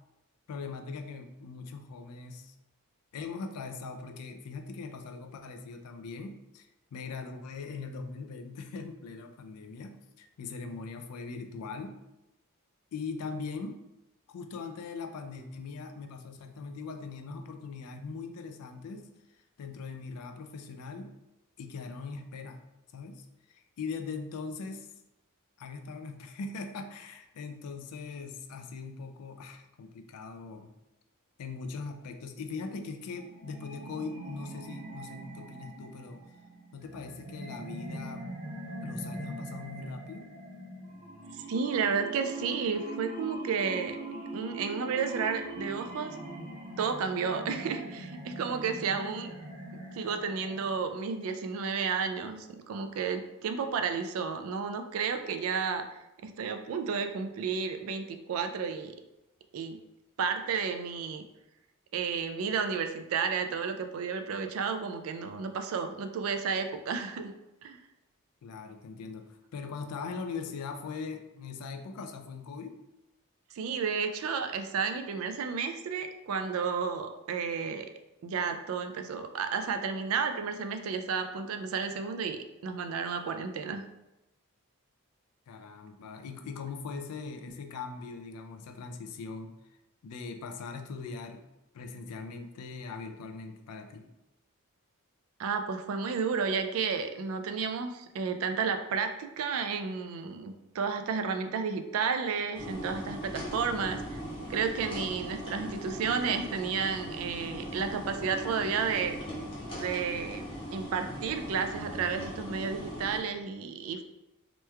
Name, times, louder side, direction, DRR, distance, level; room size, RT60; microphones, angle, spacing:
voice 1, 0.5-2.5 3.1-12.0 12.9-13.8 14.3-19.2 19.6-21.1 21.6-22.6 22.9-24.9 25.6-30.7 31.4-36.2 36.7-38.3 38.8-40.3 68.4-72.8 85.5-89.5 90.0-91.4 91.7-94.1, left 4 dB, 85° left, 6 dB, 0.4 m, -41 dB
sound 1, 33.1-51.0, right 1 dB, 30° right, 0.8 m, -42 dB
voice 2, 41.3-44.0 44.3-46.2 46.8-49.3 49.9-55.8 56.2-58.9 59.5-59.8 60.2-61.2 61.9-67.3 67.6-67.8 73.5-77.9 78.2-83.8 95.4-104.2 104.5-109.2 109.7-110.4 110.7-114.0, right 5 dB, 65° right, 7 dB, 0.3 m, -32 dB
sound 2, 102.5-113.2, equal, 25° left, 0.7 m, -40 dB
3.0 x 2.2 x 3.3 m, 0.94 s
head